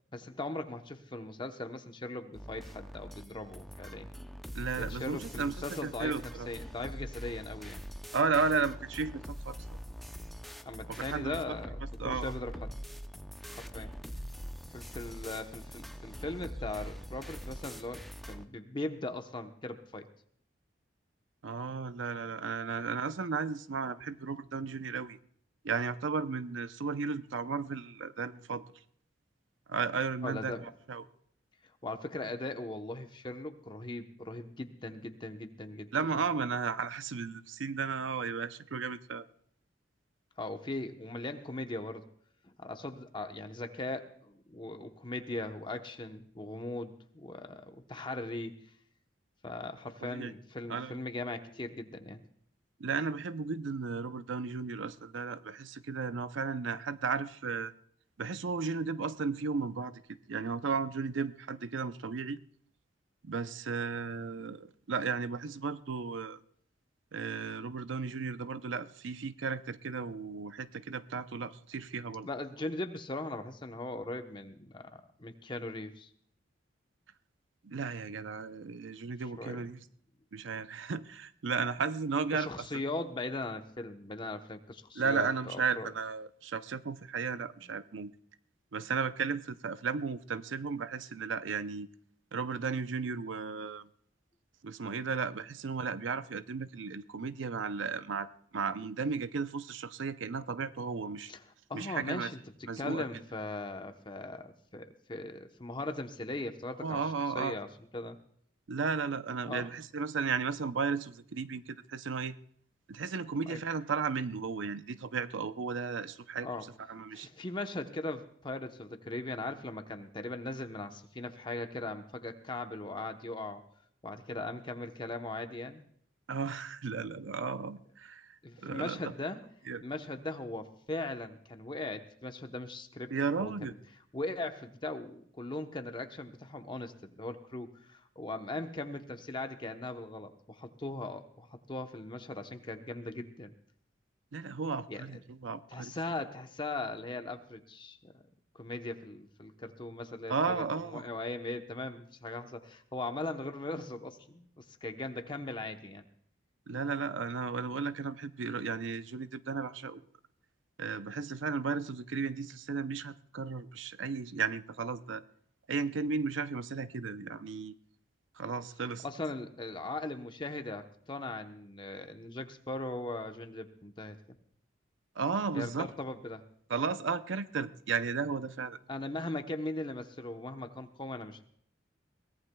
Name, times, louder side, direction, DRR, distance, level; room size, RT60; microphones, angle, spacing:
voice 1, 0.1-4.1 4.8-7.8 10.6-12.7 13.5-14.2 14.7-20.1 30.2-30.7 31.8-35.9 40.4-42.1 42.4-48.6 49.4-52.2 72.2-76.1 79.4-79.7 82.3-85.9 87.7-87.8 101.3-101.4 101.7-107.0 107.3-107.7 107.9-108.2 109.4-109.7 113.5-113.6 116.4-116.7 117.1-123.6 124.0-125.8 128.4-129.4 129.8-133.1 133.4-133.8 134.1-143.5 144.9-145.2 145.7-148.2 148.6-156.0 169.0-174.4 175.5-176.4 178.9-181.4, left 2 dB, 25° left, 7 dB, 0.9 m, -39 dB
sound 1, 2.3-18.5, equal, ahead, 0.5 m, -44 dB
voice 2, 4.5-5.5 5.8-6.5 8.1-9.7 11.0-11.4 12.0-12.3 21.4-25.2 25.6-28.6 29.7-31.0 35.9-39.3 50.0-50.3 50.7-51.0 52.8-57.7 58.2-60.0 60.3-62.4 63.2-66.4 67.1-72.3 77.6-79.8 80.3-82.5 85.0-88.1 88.7-91.9 92.3-93.9 94.6-101.3 101.7-102.3 102.7-103.0 106.8-107.6 108.7-112.4 112.9-116.5 116.9-117.3 126.3-129.0 129.7-129.8 133.1-133.7 144.3-146.0 150.3-151.0 156.7-160.0 160.8-165.2 165.7-167.7 168.4-169.0 175.2-175.9 176.7-178.8, right 5 dB, 85° right, 13 dB, 0.6 m, -34 dB
22.5 x 18.0 x 2.2 m, 0.62 s
head